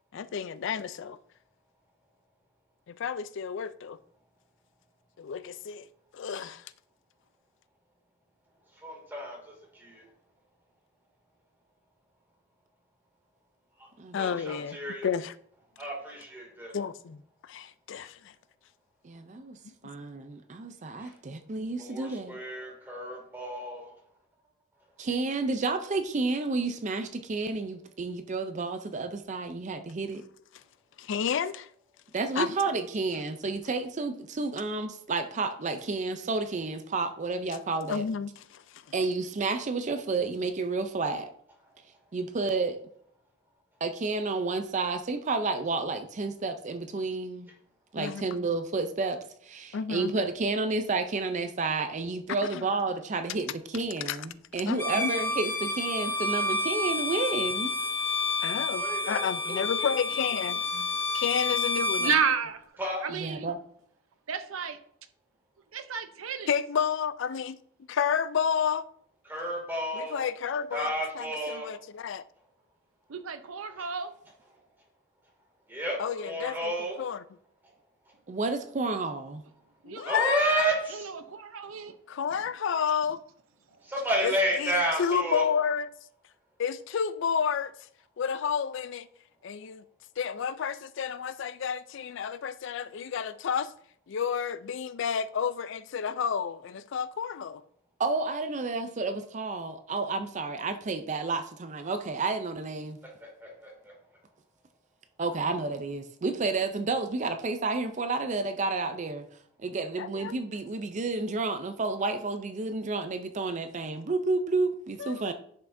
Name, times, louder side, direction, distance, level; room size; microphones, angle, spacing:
voice 1, 0.1-1.2 2.9-4.0 5.2-5.9 6.1-6.6 14.1-14.8 15.0-15.3 16.7-18.3 19.6-19.7 31.0-31.7 32.4-32.5 37.9-38.8 48.0-48.3 49.7-50.1 52.5-52.7 54.1-54.2 54.7-55.1 58.4-60.6 61.1-62.1 66.5-67.6 67.9-68.8 69.9-72.2 76.0-76.7 77.0-77.2 79.9-80.7 82.1-83.2 84.2-85.9 86.6-87.7 88.2-89.1 89.4-89.8 90.2-93.7 94.1-97.6 110.0-110.3 115.0-115.2, left 7 dB, 60° left, 0.4 m, -31 dB
voice 2, 8.8-9.4 9.7-10.0 14.2-15.1 15.8-16.7 21.0-21.1 21.8-24.0 58.5-59.2 59.4-59.9 62.8-63.0 69.3-70.3 70.7-71.7 75.7-77.0 80.0-81.0 83.8-85.4 103.2-103.9, right 1 dB, 10° right, 2.3 m, -31 dB
voice 3, 19.0-19.6 19.8-22.4 25.0-30.2 32.1-38.0 38.9-41.3 42.1-42.8 43.8-47.5 47.9-57.7 60.7-60.9 63.1-63.6 78.3-79.4 98.0-103.0 105.2-109.3 109.6-115.3, right 3 dB, 35° right, 0.4 m, -31 dB
Bowed string instrument, 54.7-62.2, left 3 dB, 10° left, 0.7 m, -30 dB
voice 4, 62.0-62.6 63.0-63.5 64.3-64.8 65.7-66.5 73.1-74.1 79.8-80.2 80.9-81.9, right 6 dB, 75° right, 0.7 m, -31 dB
10.5 x 5.8 x 2.6 m
head